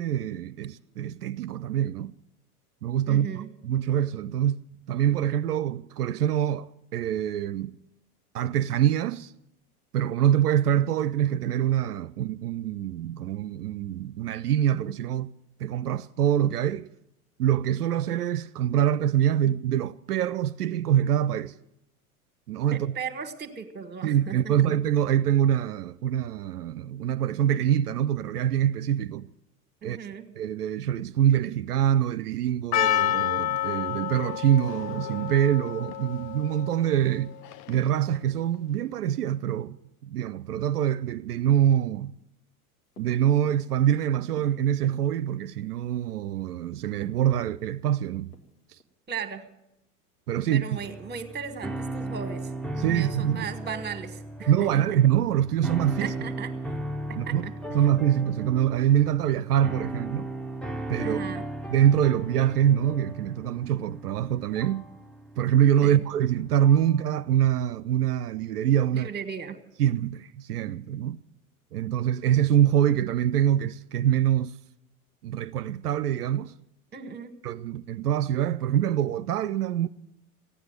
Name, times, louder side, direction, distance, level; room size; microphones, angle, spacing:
voice 1, 0.0-2.1 2.8-3.3 3.6-7.8 8.3-9.3 9.9-15.3 15.6-16.9 17.4-21.6 22.5-23.0 24.0-29.3 29.8-30.0 30.4-37.3 37.7-39.8 40.0-42.1 43.0-48.3 50.3-50.7 52.8-53.5 54.5-56.1 57.1-57.5 57.7-60.3 60.9-61.2 61.7-64.9 65.4-69.1 69.8-71.2 71.7-74.6 75.2-76.5 77.4-79.9, right 10 dB, 85° right, 0.6 m, -25 dB
voice 2, 3.1-3.5 22.7-24.5 29.8-30.3 49.1-49.5 50.5-54.8 56.0-56.5 57.2-57.5 61.0-61.4 65.8-66.0 68.9-69.6 76.9-77.4, right 7 dB, 20° right, 1.8 m, -36 dB
Percussion, 32.7-38.0, left 12 dB, 45° left, 0.7 m, -29 dB
Tap, 42.9-45.5 46.5-46.6 46.9-47.0 47.4-48.8, left 2 dB, 85° left, 2.4 m, -50 dB
Old school piano intro, 50.7-67.0, right 1 dB, ahead, 0.9 m, -36 dB
15.0 x 9.4 x 8.9 m
hypercardioid pair, 85°, 45 cm